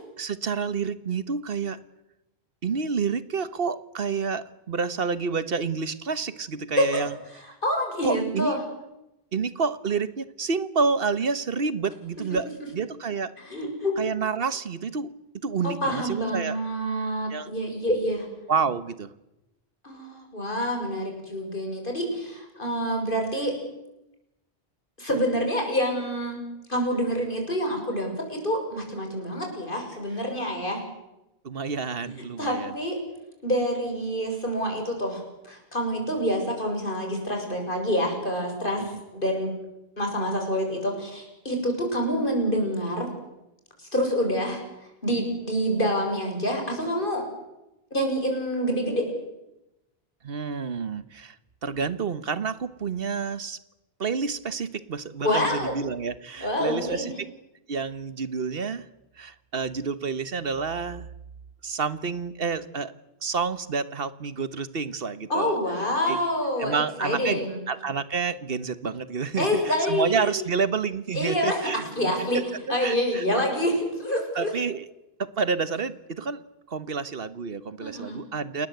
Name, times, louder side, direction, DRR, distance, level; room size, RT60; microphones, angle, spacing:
voice 1, 0.2-1.8 2.6-7.1 8.0-8.5 9.3-13.3 14.0-15.1 15.4-16.6 17.3-17.5 18.5-19.1 31.4-32.7 36.0-36.2 38.7-38.9 50.2-51.4 51.6-53.6 54.0-57.1 57.7-58.8 59.2-61.1 61.6-62.9 63.2-65.6 66.1-66.2 66.6-67.4 67.7-73.2 74.3-74.9 75.2-78.7, right 5 dB, 70° right, 14 dB, 1.4 m, -29 dB
voice 2, 7.6-8.6 13.5-14.0 15.6-18.3 19.8-23.6 25.0-30.8 32.0-32.1 32.4-33.0 33.4-39.5 40.0-43.1 43.8-44.6 45.0-47.3 47.9-49.1 55.2-55.8 56.4-57.1 65.3-67.6 69.4-70.3 71.1-72.4 72.7-74.5 77.8-78.2, equal, 55° left, 3 dB, 7.0 m, -27 dB
28.5 x 20.5 x 8.0 m, 0.92 s
omnidirectional pair, 1.0 m